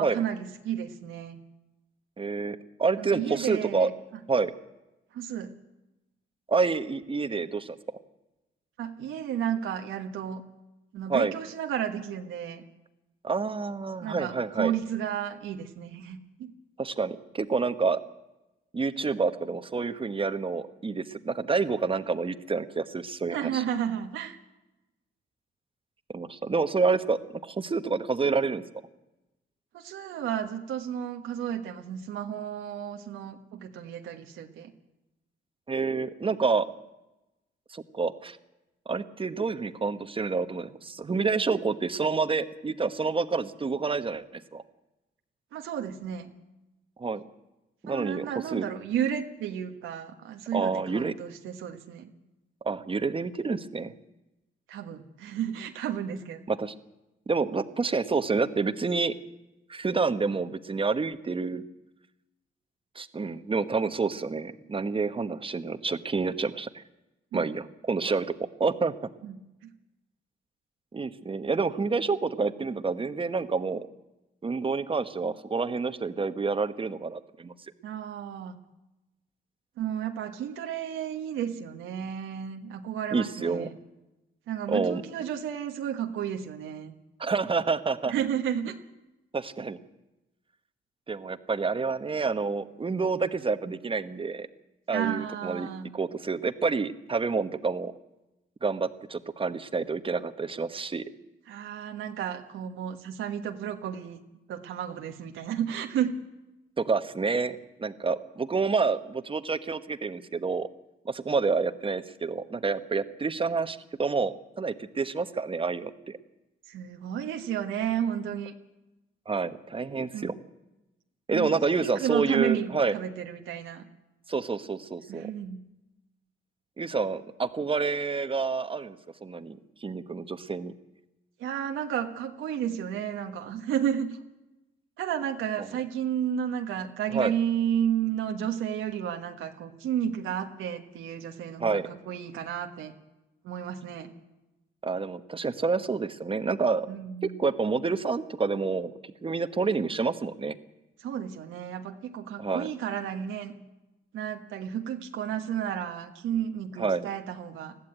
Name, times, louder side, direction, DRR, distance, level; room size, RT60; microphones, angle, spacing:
voice 1, 0.0-1.4 3.0-3.9 5.1-5.5 8.8-10.4 10.9-12.6 14.0-16.5 23.3-24.4 29.7-34.7 45.5-46.3 47.9-52.1 54.7-56.4 65.1-65.4 67.3-67.5 69.2-69.4 69.6-69.7 77.8-78.6 79.8-83.8 84.5-86.9 88.1-88.8 94.9-95.9 101.5-104.2 104.5-106.1 116.6-118.5 120.1-120.3 121.3-123.9 125.1-125.7 131.4-134.2 135.0-142.9 143.4-144.1 146.9-147.4 151.0-153.5 154.1-157.7, right 9 dB, 85° right, 4 dB, 1.5 m, -32 dB
voice 2, 2.2-3.9 4.3-4.5 6.5-7.8 11.1-11.3 13.2-14.7 16.8-18.0 18.7-23.6 26.1-28.6 35.7-36.7 37.7-38.4 38.9-44.2 44.5-44.6 47.0-47.2 47.8-48.7 50.5-51.1 52.6-53.9 56.5-56.7 57.3-59.1 59.7-61.6 62.9-66.8 67.3-68.3 68.6-68.9 70.9-73.9 74.4-77.5 83.1-83.7 84.7-85.0 87.2-88.1 89.3-89.8 91.1-94.5 94.9-97.9 98.6-101.0 106.8-110.7 111.0-116.2 119.3-120.3 121.3-122.9 124.3-125.3 126.8-130.7 135.6-135.7 137.1-137.3 141.6-141.9 144.8-146.9 147.2-150.6 152.4-152.7 156.8-157.1, right 4 dB, 25° right, 11 dB, 1.2 m, -28 dB
20.5 x 14.5 x 8.9 m, 0.98 s
cardioid pair, 90°, 20 cm